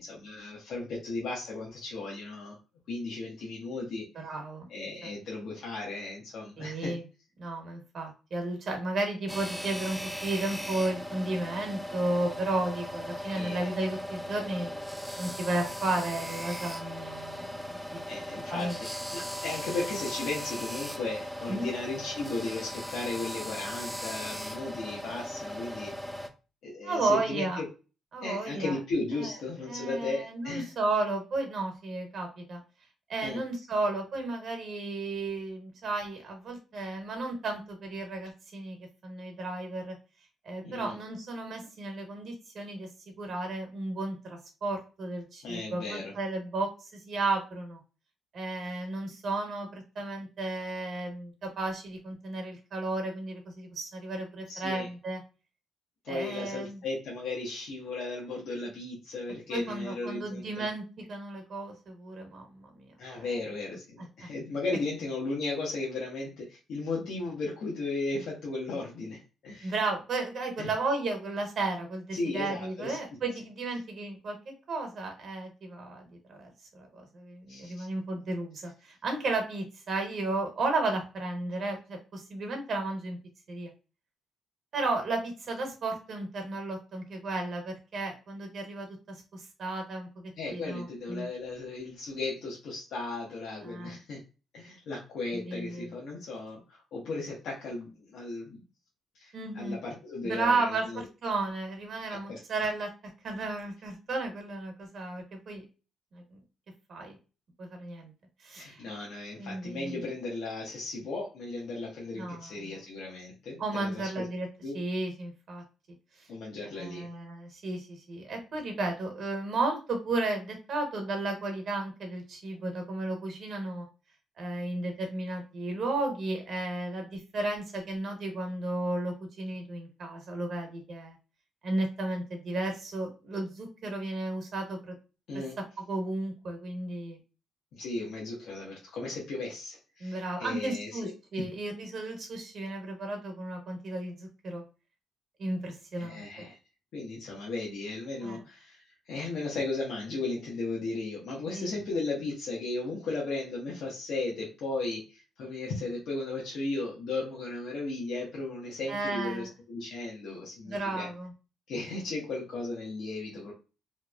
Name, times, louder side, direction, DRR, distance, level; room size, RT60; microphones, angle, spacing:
voice 1, 0.0-2.6 2.9-4.3 4.7-7.0 13.3-13.7 18.1-25.9 26.6-27.6 28.2-30.7 33.2-33.4 40.6-41.0 45.4-46.1 54.5-54.9 56.0-60.7 63.0-69.7 70.6-70.7 72.1-73.0 77.5-77.9 90.4-94.2 94.5-98.6 99.1-101.0 102.3-102.4 108.5-114.3 114.6-114.8 116.3-117.1 135.3-135.6 137.7-141.5 146.0-146.6 146.9-161.1 161.7-163.5, left 3 dB, 75° left, -3 dB, 0.7 m, -36 dB
voice 2, 4.1-4.7 5.0-5.1 6.6-7.0 7.4-14.7 15.2-18.0 18.5-18.8 21.5-21.7 26.8-27.6 28.1-28.7 29.2-29.3 29.6-32.6 33.1-38.8 39.0-39.9 40.4-42.9 43.2-47.8 48.3-55.2 56.1-56.8 59.5-63.3 64.2-64.3 69.6-74.4 74.7-83.2 83.5-83.7 84.7-90.1 90.5-91.3 93.6-93.9 95.3-95.9 99.3-99.8 100.2-102.9 103.2-105.6 106.1-106.4 106.9-107.2 107.6-108.1 108.4-108.8 109.4-110.0 112.1-112.8 113.6-114.5 114.7-115.6 116.2-116.3 116.8-123.8 124.4-131.2 131.6-134.9 135.9-137.2 140.0-144.6 145.4-146.5 148.2-148.4 151.5-151.7 158.9-159.5 160.6-161.3, right 2 dB, 60° right, 3 dB, 1.0 m, -33 dB
sound 1, 9.3-26.3, equal, 5° right, 0.4 m, -38 dB
2.8 x 2.0 x 2.3 m, 0.33 s
cardioid pair, 90°, 0 cm